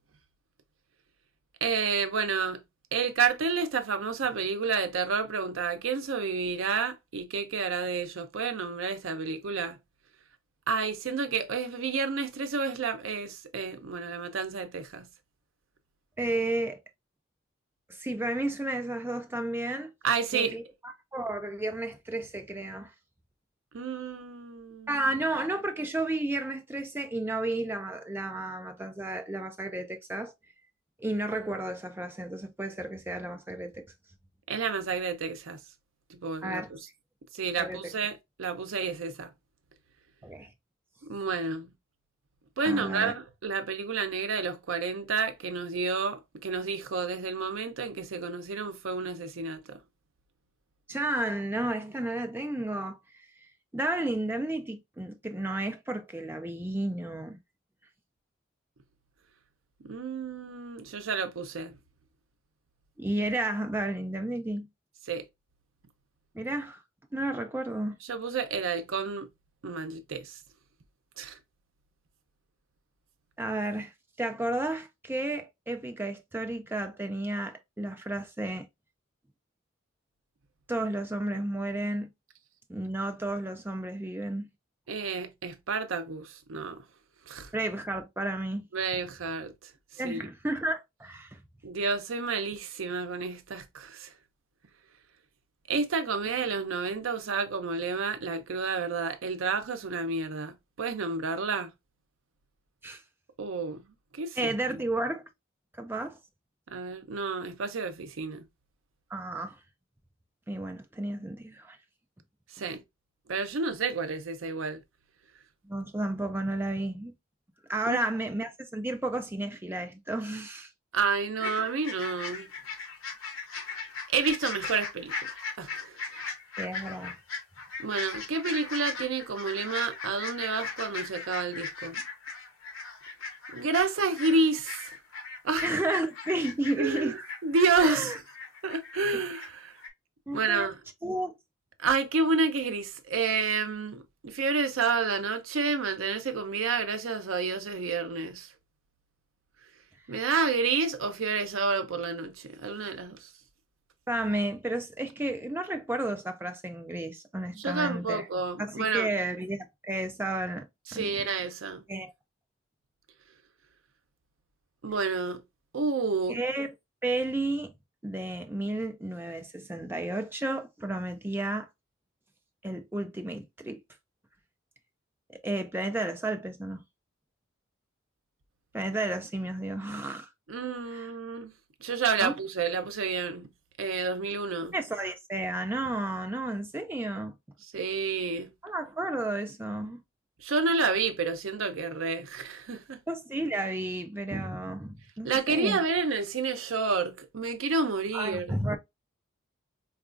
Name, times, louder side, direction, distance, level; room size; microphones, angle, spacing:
voice 1, 1.6-2.6 2.9-9.8 10.7-15.1 20.0-20.5 23.7-24.9 34.5-35.6 36.1-36.8 37.3-39.3 41.0-41.7 42.6-49.8 59.8-61.7 65.1-65.2 68.1-69.3 69.6-70.3 71.2-71.4 84.9-86.8 87.3-87.5 88.7-89.5 90.0-90.3 91.6-94.1 95.7-101.7 103.4-103.8 104.2-104.5 106.7-108.4 112.6-112.8 113.3-114.8 117.9-118.0 120.9-122.5 124.1-125.3 125.6-126.0 127.8-132.0 133.5-135.0 135.4-135.7 136.8-137.2 137.4-138.1 138.6-139.7 140.3-140.8 141.8-148.5 150.1-153.3 157.6-159.1 160.9-161.8 164.8-165.4 165.7-166.4 180.5-181.5 181.8-183.5 183.8-184.7 187.7-188.5 190.4-193.0 195.2-198.6, right 4 dB, 85° right, 0.6 m, -30 dB
voice 2, 16.2-16.8 17.9-19.9 20.3-22.9 24.9-30.3 31.0-33.9 36.4-36.7 37.6-37.9 40.2-40.5 42.6-43.1 50.9-53.3 53.7-57.4 63.0-64.7 66.3-66.8 67.1-68.0 73.4-73.9 74.2-78.7 80.7-82.1 82.7-84.5 87.5-88.7 90.0-91.4 102.8-103.0 104.4-105.2 105.8-106.2 109.1-109.6 110.5-111.8 115.6-117.1 117.7-120.7 121.4-121.5 126.6-127.2 135.6-137.2 137.8-138.2 139.1-139.2 140.3-140.7 141.0-141.3 154.1-158.3 158.6-161.3 161.9-162.1 166.3-166.7 167.0-167.7 168.0-171.7 172.6-173.8 175.3-176.8 178.7-180.3 180.9-181.1 182.2-182.3 184.7-187.4 188.6-190.0 193.1-195.8 198.1-198.8, right 1 dB, 10° right, 0.4 m, -32 dB
sound 1, 121.4-139.5 139.8-139.9, left 5 dB, 80° left, 0.9 m, -38 dB
4.6 x 2.3 x 2.4 m
head